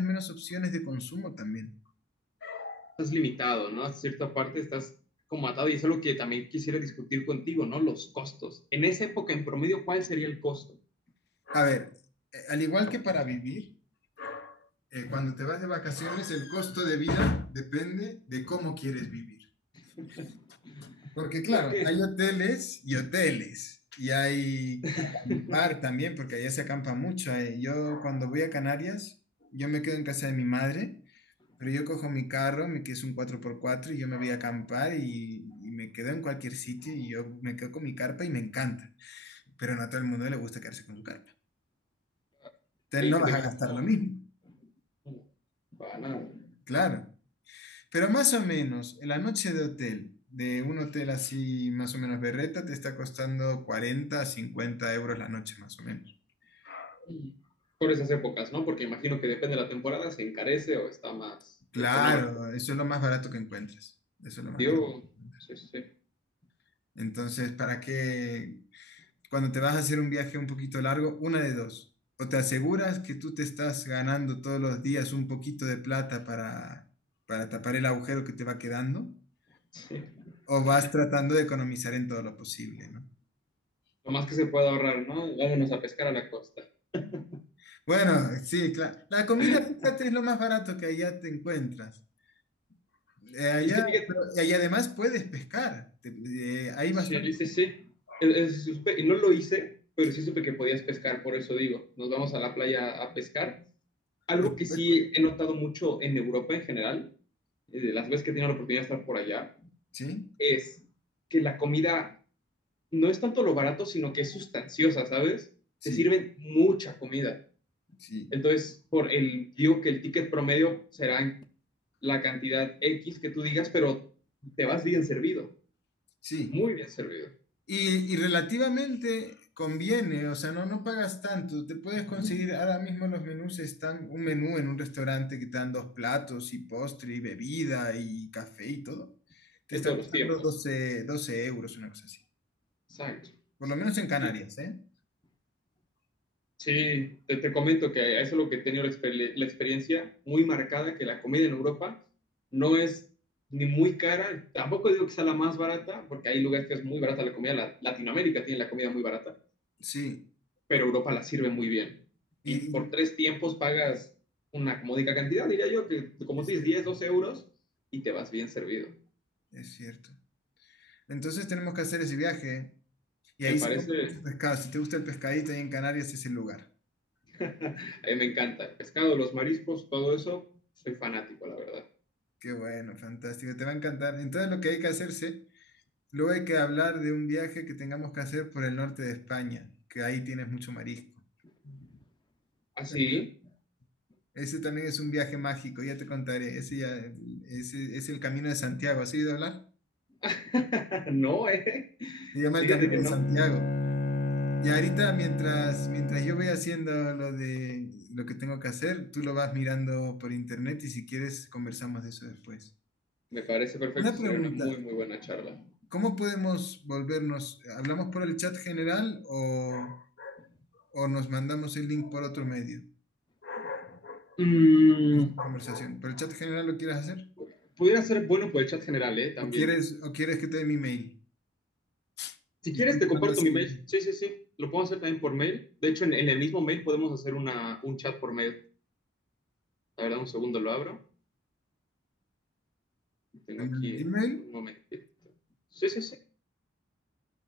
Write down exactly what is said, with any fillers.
menos opciones de consumo también. Estás limitado, ¿no? A cierta parte estás como atado, y es algo que también quisiera discutir contigo, ¿no? Los costos. En esa época, en promedio, ¿cuál sería el costo? A ver, al igual que para vivir, eh, cuando te vas de vacaciones, el costo de vida depende de cómo quieres vivir. Porque claro, hay hoteles y hoteles, y hay acampar también, porque allá se acampa mucho. Eh. Yo cuando voy a Canarias, yo me quedo en casa de mi madre, pero yo cojo mi carro, que es un cuatro por cuatro, y yo me voy a acampar y, y me quedo en cualquier sitio, y yo me quedo con mi carpa y me encanta. Pero no a todo el mundo le gusta quedarse con su carpa. Entonces no vas a gastar lo mismo. Para nada. Claro. Pero más o menos, en la noche de hotel, de un hotel así más o menos berreta, te está costando cuarenta a cincuenta euros la noche más o menos. Por esas épocas, ¿no? Porque imagino que depende de la temporada, se encarece o está más... Claro, eso es lo más barato que encuentres. Eso es lo más Yo, barato. Sí, sí. Entonces, ¿para qué? Cuando te vas a hacer un viaje un poquito largo, una de dos. O te aseguras que tú te estás ganando todos los días un poquito de plata para, para tapar el agujero que te va quedando. Sí. O vas tratando de economizar en todo lo posible, ¿no? Lo más que se pueda ahorrar, ¿no? Vámonos a pescar a la costa. Bueno, sí, claro. La comida, fíjate, es lo más barato que allá te encuentras. Eh, allá, sí, pero, y además puedes pescar. Te, eh, ahí vas sí, a... sí, sí. Es, es, y no lo hice, pero sí supe que podías pescar, por eso digo, nos vamos a la playa a pescar. Algo que sí he notado mucho en Europa en general, eh, las veces que he tenido la oportunidad de estar por allá, ¿sí? Es que la comida no es tanto lo barato, sino que es sustanciosa, ¿sabes? Se sí. sirven mucha comida. Sí. Entonces, por el, digo que el ticket promedio será la cantidad X que tú digas, pero te vas bien servido. Sí. Muy bien servido. Y, y relativamente conviene, o sea, no, no pagas tanto. Te puedes conseguir, ahora mismo los menús están, un menú en un restaurante que te dan dos platos y postre y bebida y café y todo. Te está costando doce, doce euros, una cosa así. Exacto. Por lo menos en Canarias, ¿eh? Sí, te, te comento que eso es lo que he tenido la, exper la experiencia muy marcada, que la comida en Europa no es ni muy cara, tampoco digo que sea la más barata, porque hay lugares que es muy barata la comida, la, Latinoamérica tiene la comida muy barata, sí, pero Europa la sirve muy bien, y, y por tres tiempos pagas una módica cantidad, diría yo, que como si es diez, doce euros, y te vas bien servido. Es cierto. Entonces tenemos que hacer ese viaje. Y ahí parece... si, pescado, si te gusta el pescadito, ahí en Canarias es el lugar. A mí me encanta el pescado, los mariscos, todo eso, soy fanático, la verdad. Qué bueno, fantástico, te va a encantar. Entonces lo que hay que hacerse, luego hay que hablar de un viaje que tengamos que hacer por el norte de España, que ahí tienes mucho marisco. ¿Ah, sí? Ese también es un viaje mágico, ya te contaré. Ese, ya, ese es el Camino de Santiago, ¿has oído hablar? No, eh. Se llama el Camino de no. Santiago. Y ahorita mientras, mientras yo voy haciendo lo de lo que tengo que hacer, tú lo vas mirando por internet y si quieres conversamos de eso después. Me parece perfecto. Una pregunta, muy, muy buena charla. ¿Cómo podemos volvernos? ¿Hablamos por el chat general o, o nos mandamos el link por otro medio? Mm. Conversación. ¿Por el chat general lo quieres hacer? Pudiera ser bueno por el chat general, ¿eh? También. ¿O quieres, o quieres que te dé mi mail? Si quieres te comparto mi mail. Sí, sí, sí. Lo puedo hacer también por mail. De hecho, en, en el mismo mail podemos hacer una, un chat por mail. A ver, un segundo, lo abro. Tengo aquí ¿El email? Un momentito. Sí, sí, sí.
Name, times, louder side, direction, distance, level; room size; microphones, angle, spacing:
voice 1, 0.0-1.7 2.4-3.0 11.5-11.9 12.3-13.7 14.2-14.6 14.9-19.4 20.1-20.2 20.8-20.9 21.2-29.1 29.5-30.9 31.6-41.2 42.9-44.2 46.7-47.1 47.5-56.0 56.6-57.1 61.7-63.9 64.2-64.8 67.0-69.0 69.3-71.8 72.2-76.8 77.3-79.1 80.5-83.1 87.0-87.1 87.7-91.9 93.2-97.3 98.1-98.3 104.4-104.8 109.9-110.3 115.8-116.1 118.0-118.3 126.2-126.5 127.7-139.1 139.7-142.2 143.6-144.8 159.8-160.2 162.4-162.9 166.4-166.7 169.5-170.0 171.1-172.7 173.4-176.6 182.4-185.4 186.1-191.0 191.6-191.9 192.9-193.0 194.4-199.6 202.3-203.7 204.6-212.6 214.0-214.7 215.9-220.5 220.9-222.8 223.4-224.4 225.1-227.2 229.4-231.1 232.2-232.3 232.7-233.8 243.6-244.5, left 2 dB, 60° left, 1.0 m, -31 dB
voice 2, 3.0-4.9 5.3-10.8 20.0-20.4 20.6-21.0 21.5-21.9 24.8-25.6 36.9-37.0 43.0-43.4 45.1-45.2 45.8-46.5 57.1-57.3 57.8-61.4 61.8-62.2 64.6-65.0 65.5-65.9 79.7-80.2 80.7-80.8 84.1-86.6 86.9-87.4 89.4-89.6 93.6-94.0 97.0-97.7 98.2-103.7 104.3-107.1 107.7-109.5 110.4-110.7 111.3-112.1 112.9-115.4 115.8-117.4 118.3-121.3 122.0-124.0 124.6-125.5 126.5-127.3 139.7-140.3 142.9-143.3 144.2-144.3 146.6-152.0 152.5-153.0 153.5-159.3 160.7-162.0 162.5-164.0 164.5-167.4 167.9-169.0 173.4-174.1 177.3-180.4 180.8-181.8 192.8-193.3 200.2-203.1 213.3-215.6 224.4-225.4 227.8-229.7 232.6-238.5 240.0-241.0 243.5-244.0 244.5-245.0 245.8-246.2, left 2 dB, 25° left, 0.9 m, -29 dB
Bowed string instrument, 202.7-206.8, left 2 dB, 40° left, 0.5 m, -30 dB
12.0 x 6.5 x 7.4 m
head